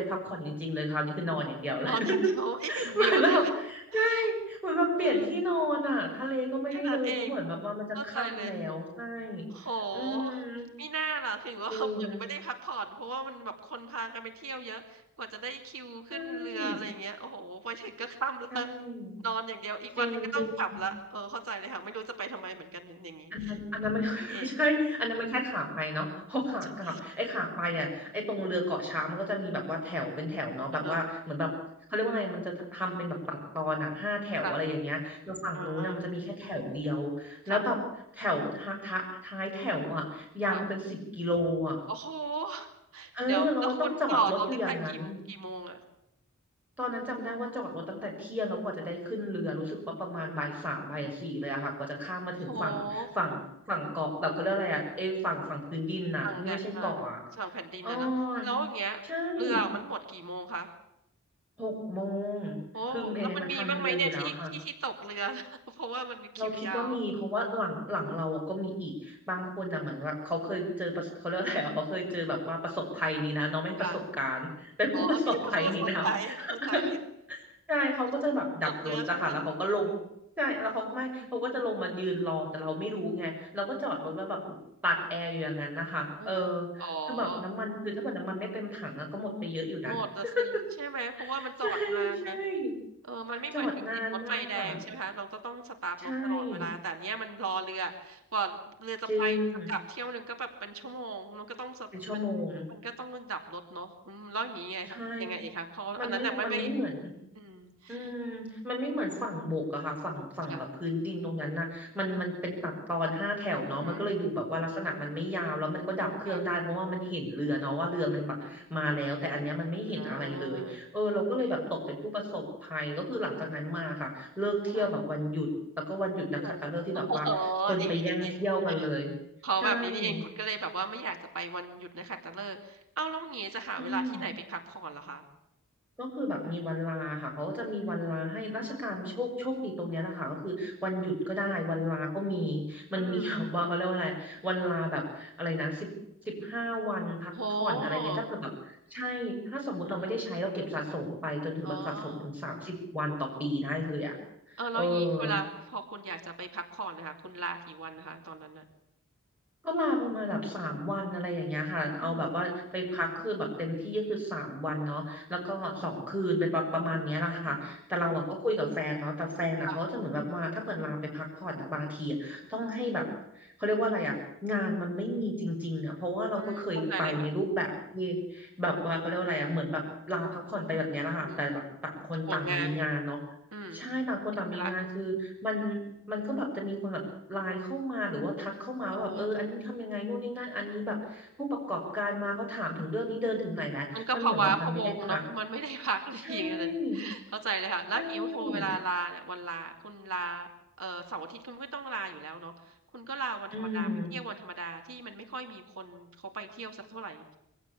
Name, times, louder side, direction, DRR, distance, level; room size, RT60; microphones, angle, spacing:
voice 1, 0.0-2.3 2.7-9.5 9.9-10.6 11.7-12.2 16.1-16.8 18.5-19.2 20.0-20.8 23.3-31.5 31.9-37.8 38.1-41.8 43.1-45.2 46.8-57.2 57.8-58.5 59.1-59.7 61.6-62.6 62.9-64.5 66.4-73.9 74.2-76.1 76.4-76.9 77.3-77.4 77.7-79.9 80.4-90.0 90.4-90.5 91.2-92.8 93.5-94.8 96.0-96.7 99.1-99.7 101.9-102.7 104.9-105.3 106.0-107.1 107.9-125.5 125.9-127.3 127.7-129.1 129.6-130.2 133.8-134.2 136.0-145.9 146.2-147.3 147.6-148.5 148.9-154.1 154.5-155.4 159.6-173.0 173.3-174.1 174.4-183.2 183.7-187.0 187.3-195.2 196.2-197.0 197.9-198.7 203.5-204.1, equal, 10° right, 0 dB, 6.8 m, -32 dB
voice 2, 1.8-3.5 3.9-4.2 4.9-5.2 6.7-7.3 7.9-8.5 9.5-10.4 10.8-18.7 19.2-23.5 24.3-24.5 26.9-27.0 30.7-31.0 34.4-34.6 35.5-36.0 37.5-37.6 40.5-40.6 41.9-45.8 52.5-53.1 56.2-57.0 57.4-58.1 58.4-59.0 59.4-60.7 62.7-67.0 73.8-74.0 74.9-77.0 78.6-79.4 81.1-81.3 86.2-86.5 86.8-87.4 89.8-90.3 90.8-92.4 93.1-93.7 94.3-99.4 99.7-102.3 102.7-106.7 107.3-108.1 110.5-110.6 113.8-114.1 116.3-116.4 117.5-117.7 118.4-118.6 119.9-120.8 124.7-124.9 126.4-126.6 127.1-128.3 129.4-135.2 142.9-143.3 147.3-148.2 149.9-150.1 151.6-152.3 154.6-158.6 162.0-162.3 167.4-167.6 169.7-169.8 176.3-176.6 176.9-177.3 181.2-181.4 182.3-182.8 183.5-183.9 184.5-184.7 188.9-189.3 193.9-200.5 200.8-206.1 206.3-207.4, right 4 dB, 90° right, 6 dB, 2.6 m, -35 dB
23.5 x 16.5 x 8.5 m, 0.80 s
head